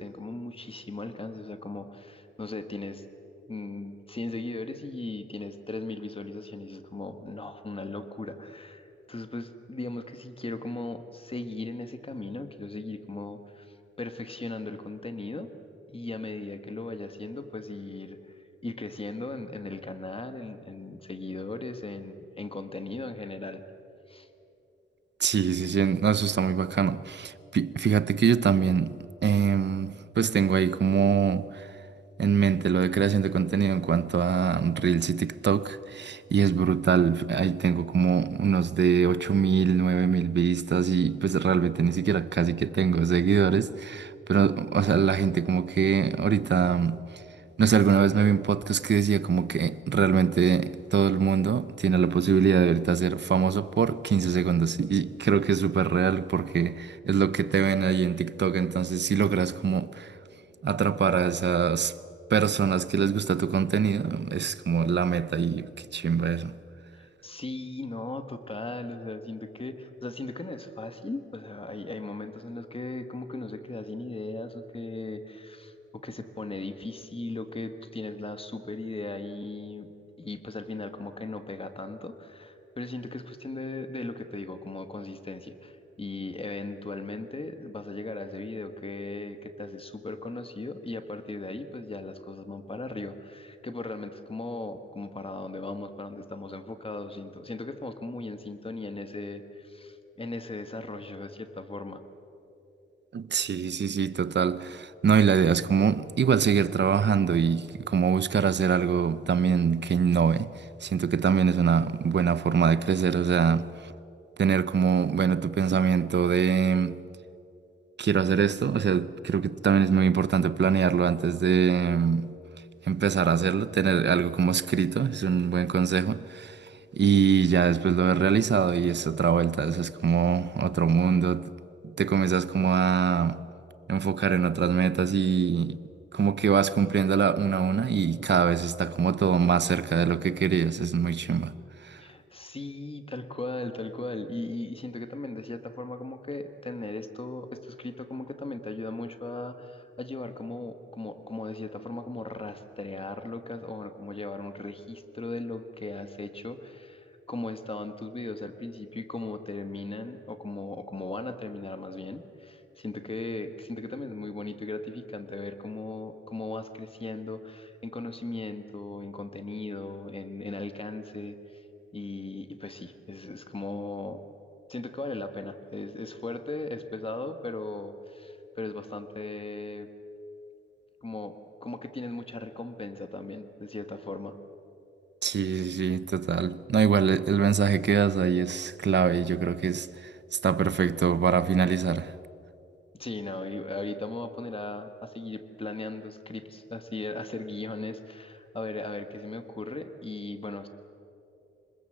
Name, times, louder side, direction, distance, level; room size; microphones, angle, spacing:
voice 1, 0.0-3.0 3.5-15.5 15.9-23.6 24.1-24.3 67.0-79.9 80.2-102.0 142.0-171.6 171.9-174.2 174.7-179.9 181.0-181.3 181.6-184.4 192.9-200.7, left 2 dB, 25° left, 1.6 m, -37 dB
voice 2, 25.2-31.7 32.2-47.2 47.6-60.2 60.6-61.9 62.3-66.5 103.1-113.9 114.4-117.0 118.0-122.3 122.8-126.7 127.0-131.5 132.0-133.4 133.9-135.8 136.1-141.5 141.8-142.0 185.2-192.1, right 7 dB, 55° right, 0.7 m, -24 dB
25.5 x 20.5 x 8.0 m
wide cardioid pair, 130°, 21 cm